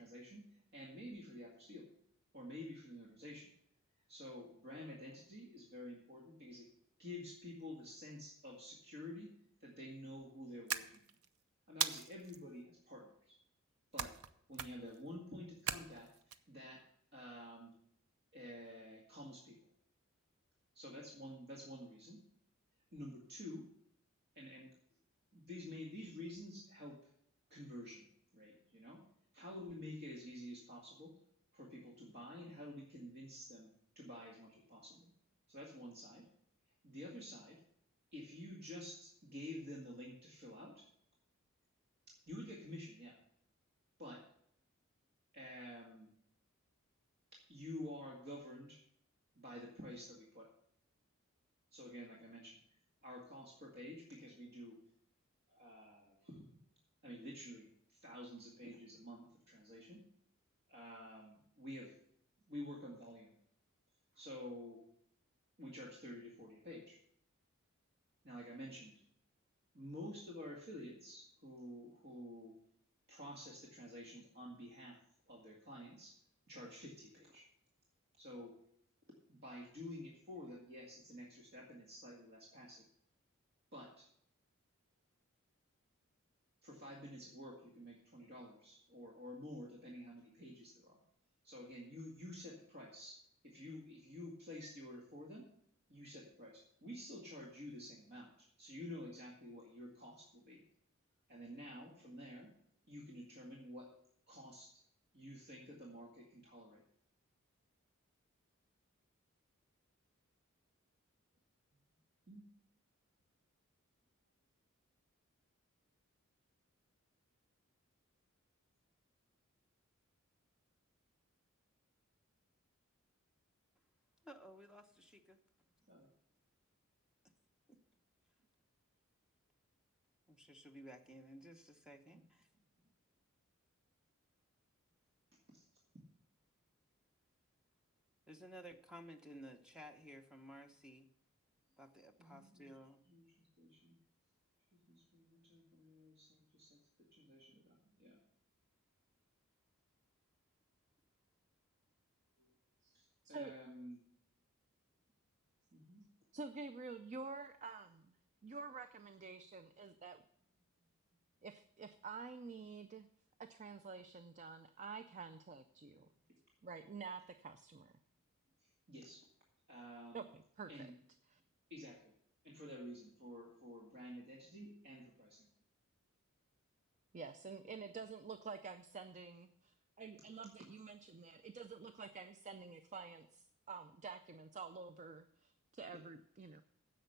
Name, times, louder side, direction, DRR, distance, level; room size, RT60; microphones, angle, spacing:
voice 1, 0.0-1.9 2.3-3.5 4.1-6.7 7.0-9.3 9.6-11.1 11.7-13.4 13.9-14.1 14.5-16.8 17.1-17.7 18.3-19.6 20.7-22.2 22.9-23.7 24.4-24.7 25.3-27.1 27.5-28.0 28.3-29.0 29.3-31.1 31.5-33.7 34.0-35.1 35.5-36.3 36.8-37.6 38.1-40.9 42.1-43.2 44.0-44.2 45.3-46.1 47.3-48.8 49.4-50.5 51.7-52.6 53.0-54.8 55.5-56.6 57.0-60.0 60.7-61.9 62.5-63.3 64.1-64.8 65.6-67.0 68.2-68.9 69.7-72.5 73.1-75.0 75.3-76.1 76.5-77.4 78.2-78.5 79.3-82.9 83.7-84.1 86.6-91.0 91.4-93.2 93.4-95.5 95.9-100.6 101.3-102.5 102.9-103.9 104.3-104.8 105.1-106.8 112.3-112.4 125.9-126.1 135.5-135.6 142.2-142.7 143.1-144.0 144.9-148.2 152.4-152.5 152.9-154.0 155.7-156.0 168.6-169.2 169.7-170.2 170.7-171.0 171.7-172.1 172.4-175.5 185.9-186.0, left 1 dB, 50° right, -2 dB, 2.1 m, -51 dB
sound 1, 10.7-11.3 11.8-12.4 14.0-14.3 14.5-15.0 15.7-16.4, right 8 dB, 85° right, 0.7 m, -39 dB
voice 2, 124.2-125.4 127.7-127.8 130.3-132.5 138.3-141.1 141.8-143.0, equal, 5° right, 5 dB, 0.9 m, -56 dB
voice 3, 152.8-153.5 156.3-158.2 158.4-160.2 161.4-163.1 163.4-166.1 166.6-167.9 170.1-170.9 171.3-171.4 177.1-186.6, right 4 dB, 35° right, 11 dB, 0.5 m, -49 dB
10.0 x 7.6 x 6.7 m, 0.68 s
head